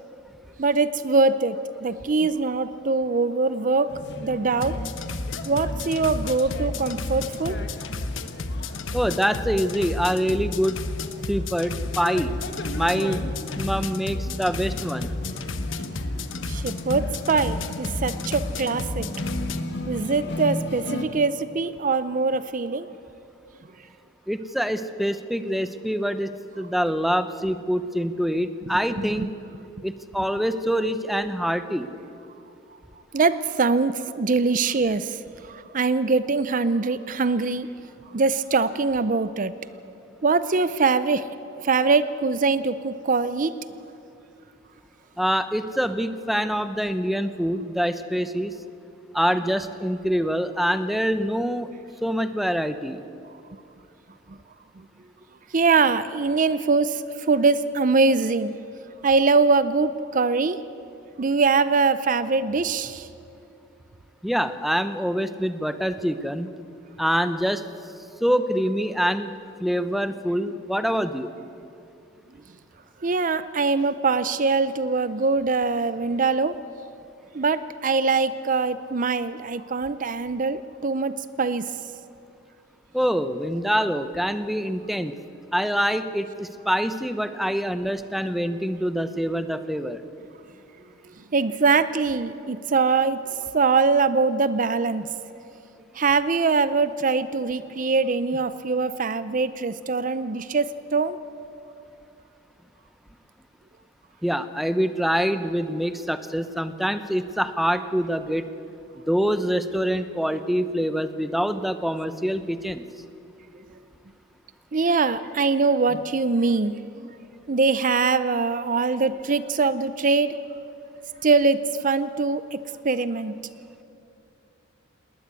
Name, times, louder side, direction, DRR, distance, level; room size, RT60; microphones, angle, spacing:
voice 1, 0.6-3.9 4.2-4.8 5.4-7.6 16.5-19.1 19.9-22.9 29.0-29.3 33.1-37.7 38.1-39.5 40.2-41.3 41.6-43.5 54.3-54.4 55.5-58.6 59.0-60.6 61.2-63.1 73.0-76.6 77.3-81.7 91.3-95.1 95.9-101.2 114.7-117.1 117.5-120.4 121.2-123.4, right 4 dB, 45° right, 14 dB, 0.6 m, -23 dB
sound 1, 3.9-21.0, left 1 dB, 60° left, 1.6 m, -36 dB
sound 2, 4.6-19.6, left 2 dB, 85° left, 1.1 m, -32 dB
voice 2, 8.9-10.8 11.3-12.3 12.7-13.2 13.5-15.1 24.3-29.3 29.8-31.9 45.2-48.5 49.1-51.7 52.0-53.0 64.2-66.5 67.0-67.6 68.2-69.3 69.6-71.3 82.9-85.2 85.5-90.0 104.2-108.4 109.1-112.8, equal, ahead, 11 dB, 0.8 m, -25 dB
19.5 x 19.0 x 8.3 m, 2.7 s
head